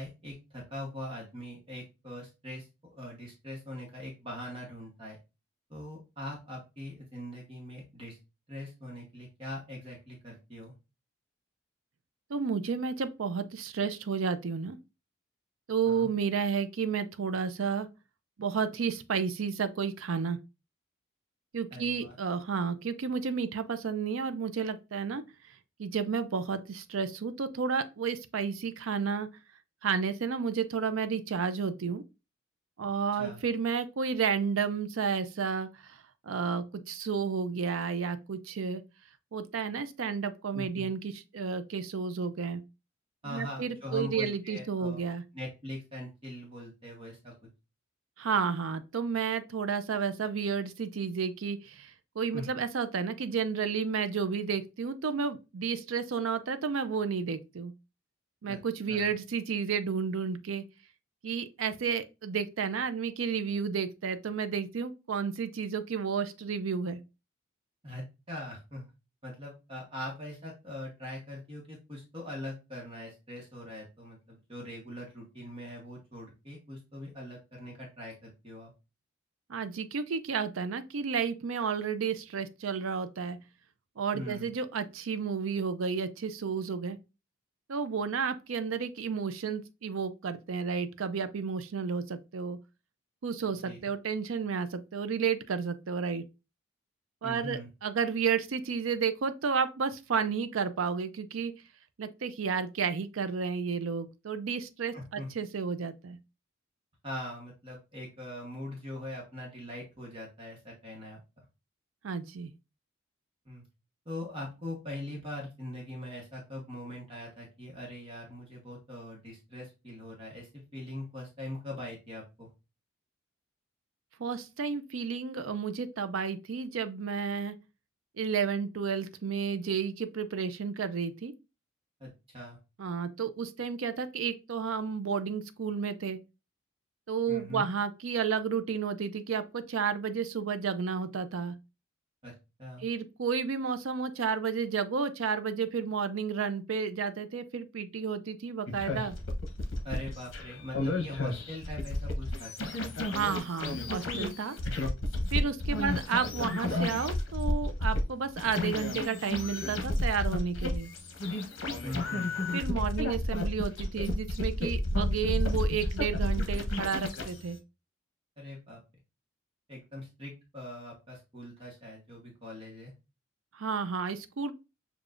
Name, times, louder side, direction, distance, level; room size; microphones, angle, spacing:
voice 1, 0.0-5.2 5.7-8.2 8.5-10.7 15.9-16.1 21.7-22.2 33.2-33.4 40.5-40.9 43.2-45.0 45.3-47.5 52.3-52.5 58.5-58.6 58.9-59.1 67.8-68.9 69.2-78.7 84.1-84.5 93.5-93.8 97.2-97.7 104.9-105.3 107.0-111.2 113.5-113.7 114.1-122.5 132.0-132.6 137.3-137.7 142.2-142.3 142.6-142.8 149.8-152.7 155.4-155.5 155.8-156.0 161.8-162.4 168.4-168.8 169.7-172.9, left 1 dB, 25° right, 1.1 m, -42 dB
voice 2, 12.3-14.8 15.7-17.9 18.4-20.4 21.5-25.2 25.8-29.3 29.8-32.0 32.8-36.0 36.2-38.8 39.3-42.6 43.2-45.2 48.2-57.7 58.4-60.6 61.2-67.0 79.5-83.4 84.0-87.0 87.7-92.6 93.2-96.2 97.2-101.5 102.0-106.2 112.0-112.5 124.2-127.6 128.2-131.3 132.8-136.2 137.1-141.6 142.8-149.2 153.1-154.6 155.3-160.9 162.5-167.6 173.5-174.5, right 6 dB, 80° right, 0.5 m, -32 dB
sound 1, 148.7-167.6, left 1 dB, 70° left, 0.8 m, -32 dB
6.5 x 2.3 x 2.5 m
head